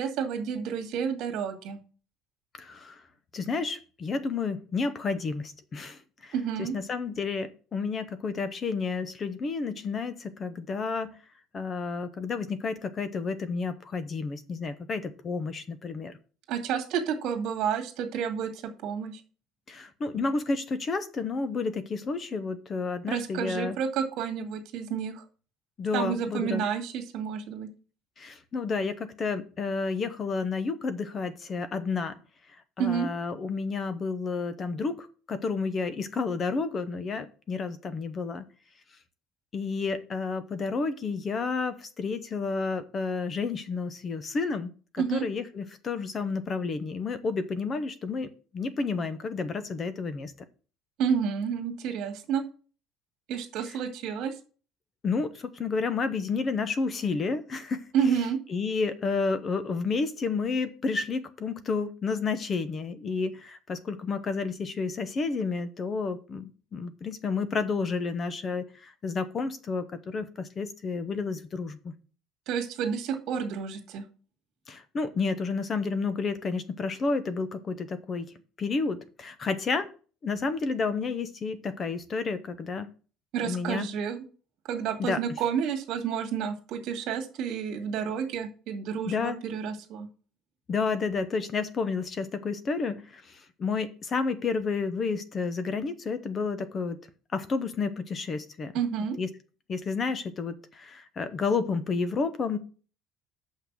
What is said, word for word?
Заводить друзей в дороге? Ты знаешь, я думаю, необходимость. То есть на Мгм. самом деле у меня какое-то общение с людьми начинается, когда, а, когда возникает какая-то в этом необходимость. Не знаю, какая-то помощь, например. А часто такое бывает, что требуется помощь? Ну, не могу сказать, что часто, но были такие случаи. Вот, э, однажды Расскажи я про какой-нибудь из них. Самый Да, буду рада. запоминающийся, может быть. Ну да, я как-то, э, ехала на юг отдыхать, э, одна. Мгм. А, у меня был, э, там друг, которому я искала дорогу, но я ни разу там не была. И, э, по дороге я встретила, э, женщину с ее сыном, Мгм. которые ехали в том же самом направлении. И мы обе понимали, что мы не понимаем, как добраться до этого места. Мгм. Интересно. И что случилось? Ну, собственно говоря, мы объединили наши усилия, Мгм. и, э, э, вместе мы пришли к пункту назначения. И поскольку мы оказались еще и соседями, то, м, м, в принципе, мы продолжили наше знакомство, которое впоследствии вылилось в дружбу. То есть вы до сих пор дружите? Ну, нет, уже на самом деле много лет, конечно, прошло. Это был какой-то такой период. Хотя, на самом деле, да, у меня есть и такая история, когда у меня Расскажи, когда Да. познакомились, возможно, в путешествии, в дороге, и дружба Да. переросла. Да-да-да, точно. Я вспомнила сейчас такую историю. Мой самый первый выезд, э, за границу- это было такое вот автобусное путешествие. Вот Мгм. если если знаешь, это вот, э, галопом по Европам.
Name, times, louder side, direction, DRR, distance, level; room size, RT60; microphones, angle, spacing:
voice 1, 0.0-1.8 6.3-6.7 16.5-18.5 18.8-19.2 23.1-25.2 25.9-27.7 32.8-33.1 45.0-45.2 51.0-52.4 53.3-54.3 57.9-58.4 72.5-74.1 83.3-84.2 84.7-90.1 98.7-99.2, right 7 dB, 55° right, 6 dB, 2.0 m, -30 dB
voice 2, 2.6-3.0 3.3-6.3 6.6-11.1 11.5-16.1 19.7-23.8 25.8-26.6 28.2-32.2 32.8-38.4 39.5-50.3 53.7-53.8 55.0-57.8 58.5-71.9 74.7-79.9 80.2-82.9 83.4-83.9 85.0-85.4 89.0-89.4 90.7-97.0 97.3-98.7 99.2-99.3 99.7-102.6, left 4 dB, 25° left, 12 dB, 0.7 m, -31 dB
6.5 x 5.8 x 6.0 m, 0.38 s
cardioid pair, 165°, 0 cm